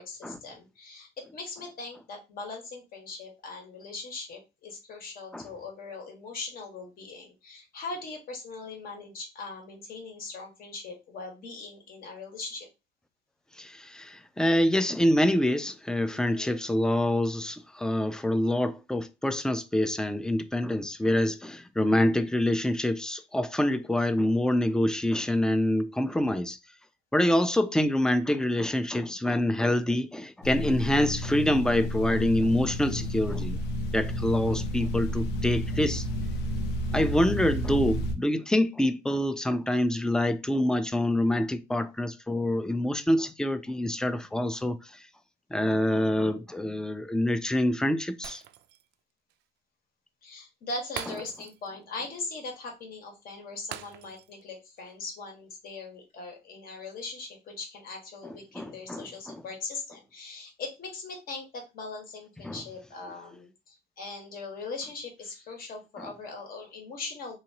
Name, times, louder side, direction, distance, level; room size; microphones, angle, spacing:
voice 1, 0.0-12.7 16.1-16.6 27.3-27.4 50.2-67.4, left 3 dB, 60° left, 1.6 m, -40 dB
voice 2, 13.6-26.6 27.1-33.6 33.9-36.1 36.9-45.0 45.5-48.4 58.2-59.4 62.4-62.6 66.0-66.1, left 1 dB, 5° left, 0.3 m, -26 dB
sound 1, 30.4-38.1, equal, 80° left, 0.8 m, -31 dB
Shatter, 48.2-48.9 49.3-49.4 50.9-51.7 52.0-52.2 53.7-54.4 54.8-54.9, right 12 dB, 85° right, 0.4 m, -42 dB
3.7 x 2.9 x 2.8 m
cardioid pair, 110°, 17 cm